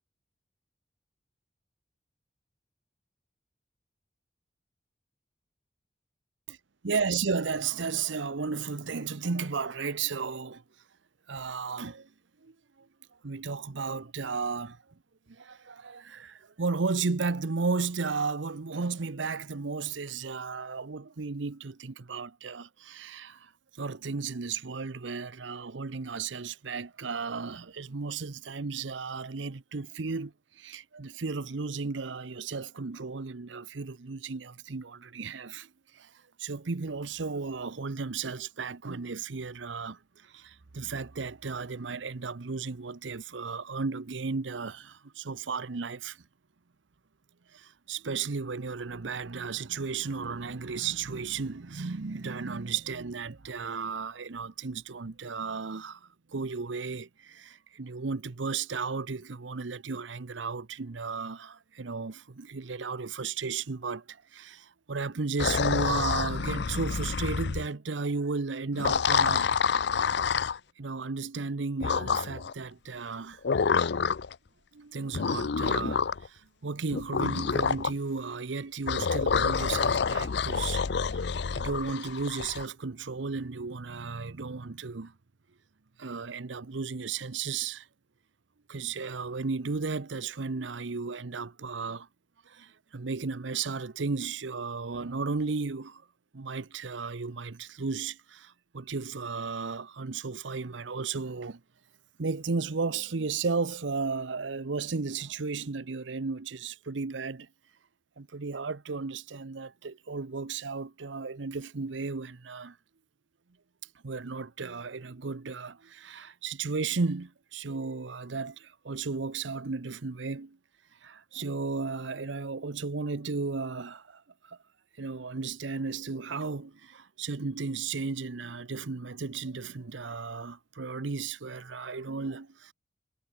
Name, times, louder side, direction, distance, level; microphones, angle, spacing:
voice 1, 6.8-10.6 11.3-12.1 12.4-12.5 13.2-14.8 15.3-23.5 23.8-36.1 36.4-46.2 47.5-69.5 70.8-73.4 74.7-85.1 86.0-87.9 88.7-92.1 92.5-96.0 96.3-101.6 102.2-107.5 108.2-112.8 114.0-120.6 121.0-124.6 125.0-132.7, right 4 dB, 80° right, 0.8 m, -34 dB
Gurgling monster, 65.4-67.7 68.7-70.6 71.8-72.5 73.4-74.3 75.1-76.3 76.9-77.9 78.9-82.6, left 6 dB, 60° left, 0.5 m, -28 dB
head